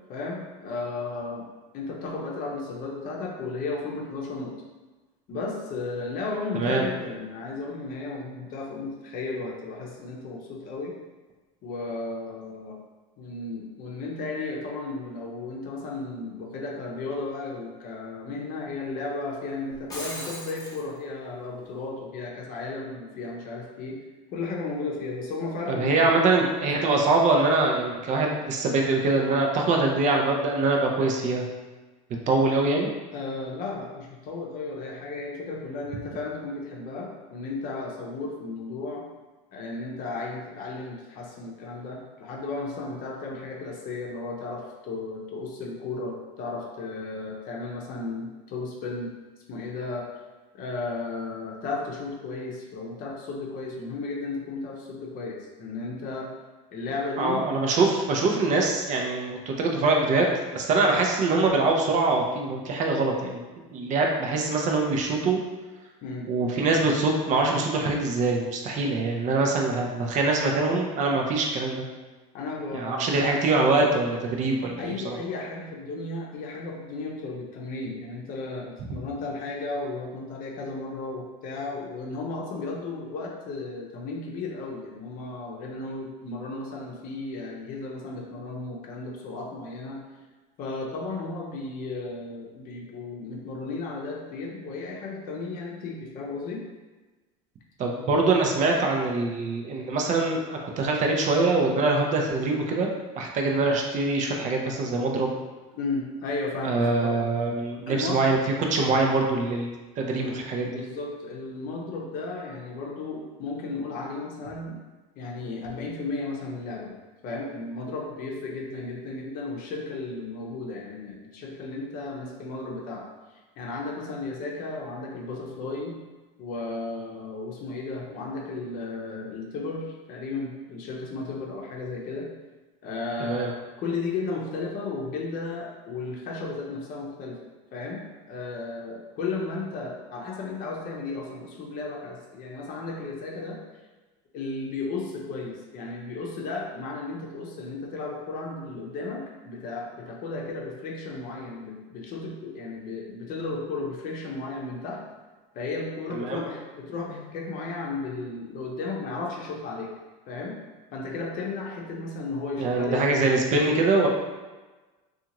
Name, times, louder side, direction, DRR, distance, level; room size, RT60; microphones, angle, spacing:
voice 1, 0.1-1.5 1.7-4.5 5.3-11.0 11.6-12.8 13.2-24.0 24.3-26.1 33.1-39.1 39.5-49.1 49.5-50.1 50.5-56.3 56.7-57.5 66.0-66.3 72.3-73.2 74.8-90.0 90.6-96.6 105.7-107.1 107.9-108.2 110.1-110.4 110.6-114.8 115.2-116.9 117.2-123.0 123.6-126.0 126.4-132.3 132.8-137.4 137.7-138.0 138.3-143.6 144.3-155.0 155.5-159.9 160.3-160.6 160.9-163.1, left 3 dB, 55° left, -1 dB, 0.7 m, -34 dB
Shatter, 19.7-20.8, left 1 dB, 20° left, 0.9 m, -37 dB
voice 2, 25.7-31.4 32.3-32.9 57.2-65.4 66.3-71.9 72.7-75.2 97.8-102.9 103.2-105.4 106.6-108.4 108.7-110.8 133.2-133.5 156.1-156.4 162.6-164.1, right 3 dB, 45° right, 1 dB, 0.5 m, -24 dB
2.6 x 2.4 x 2.9 m, 1.2 s
supercardioid pair, 100°, 18 cm